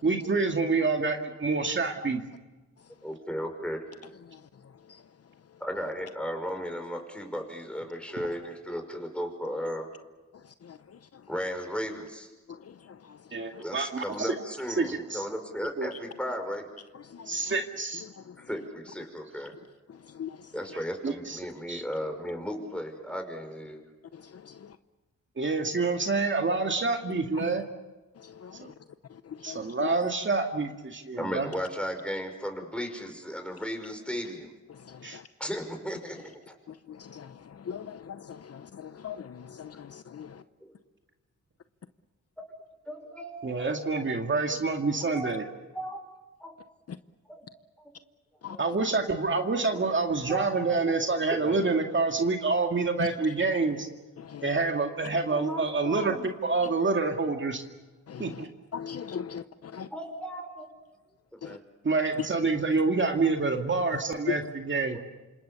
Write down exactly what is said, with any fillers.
Week three is when we all got more shot beef. Okay, okay. I got hit, uh, Romy and them up too about these. Uh, make sure everything's still to the go for uh, Rams Ravens. Yeah, that's coming up soon. Tickets. Coming up soon. That's week five, right? Six. Six, week six. Okay. That's right. That's the me and me, uh, me and Mook play. Our game is. Yeah, see what I'm saying? A lot of shot beef, man. It's a lot of shot beef this year. I'm ready to watch our game from the bleachers at the Ravens Stadium. Yeah, that's going to be a very smugly Sunday. I wish I could. I wish I was, I was driving down there so I could have a litter in the car so we could all meet up after the games and have a have a, a, a litter pick for all the litter holders. Might have something like, yo, we got to meet up at a bar or something after the game.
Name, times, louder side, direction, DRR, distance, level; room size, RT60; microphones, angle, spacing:
voice 1, 0.0-2.2 13.3-14.4 14.8-15.2 15.8-15.9 17.3-18.0 21.0-21.4 21.7-21.8 25.4-27.6 28.6-28.7 29.4-31.5 35.0-35.2 43.4-45.4 48.6-53.9 54.4-56.1 56.4-57.6 58.2-58.5 61.8-65.0, right 3 dB, 40° right, 4 dB, 2.2 m, -27 dB
voice 2, 3.0-3.8 5.6-9.9 11.3-12.3 13.6-16.7 18.4-19.5 20.5-23.8 31.2-34.5 35.4-36.3 40.6-40.7 42.4-42.5 42.9-43.8 44.5-44.6 45.1-45.4 45.7-46.0 46.4-46.6 47.3-47.4 47.8-47.9 48.5-48.6 49.3-49.8 50.3-50.7 51.3-51.6 55.3-56.3 56.6-56.7 59.9-60.7 61.3-61.6 64.9-65.0, equal, 5° left, 4 dB, 5.7 m, -35 dB
voice 3, 10.6-11.0 12.5-13.2 13.5-13.6 17.1-17.5 18.2-18.3 19.9-20.5 24.1-24.8 27.3-27.5 28.2-28.7 29.1-29.9 34.7-35.3 36.7-40.4 46.9-47.0 48.4-48.6 53.0-53.1 54.2-54.6 58.1-58.4 58.7-59.9 61.4-61.6 64.3-64.4, left 7 dB, 55° left, 12 dB, 0.8 m, -40 dB
28.0 x 26.5 x 6.8 m, 1.2 s
cardioid pair, 85°, 30 cm